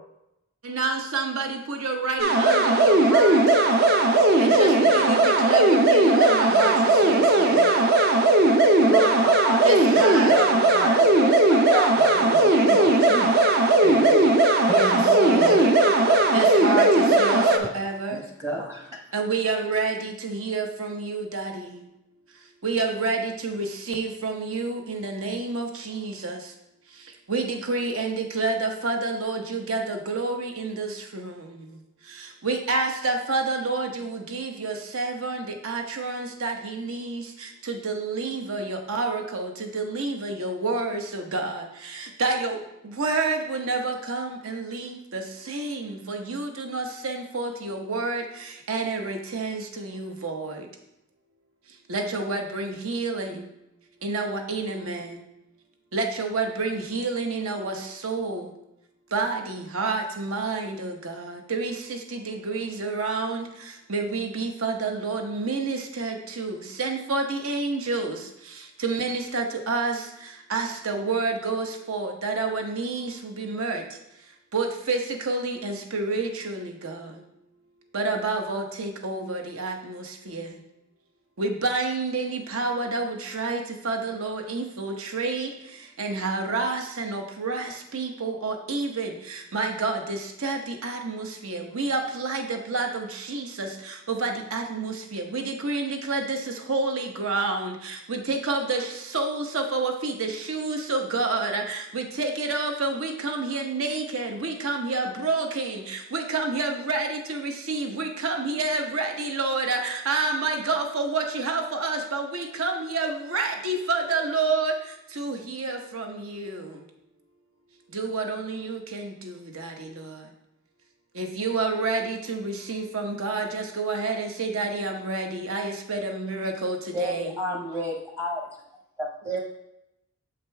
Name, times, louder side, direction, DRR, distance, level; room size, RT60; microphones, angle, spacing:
voice 1, 0.6-3.6 4.4-7.9 9.6-10.3 14.8-15.7 16.3-18.3 19.1-21.9 22.3-26.5 26.9-50.7 51.7-53.5 54.0-55.2 55.9-58.5 59.1-77.2 77.9-80.6 81.4-116.9 117.9-120.3 121.1-127.5, right 3 dB, 75° right, 3 dB, 0.9 m, -29 dB
sound 1, 2.2-17.6, right 2 dB, 45° right, 0.5 m, -18 dB
voice 2, 8.4-10.9 14.7-15.6, left 1 dB, 10° left, 7 dB, 0.3 m, -31 dB
voice 3, 10.7-13.4 13.8-14.4 15.4-16.2 18.1-18.9 126.9-128.5 129.0-129.4, right 1 dB, 15° right, 0 dB, 0.7 m, -30 dB
7.0 x 5.2 x 3.3 m, 0.87 s
head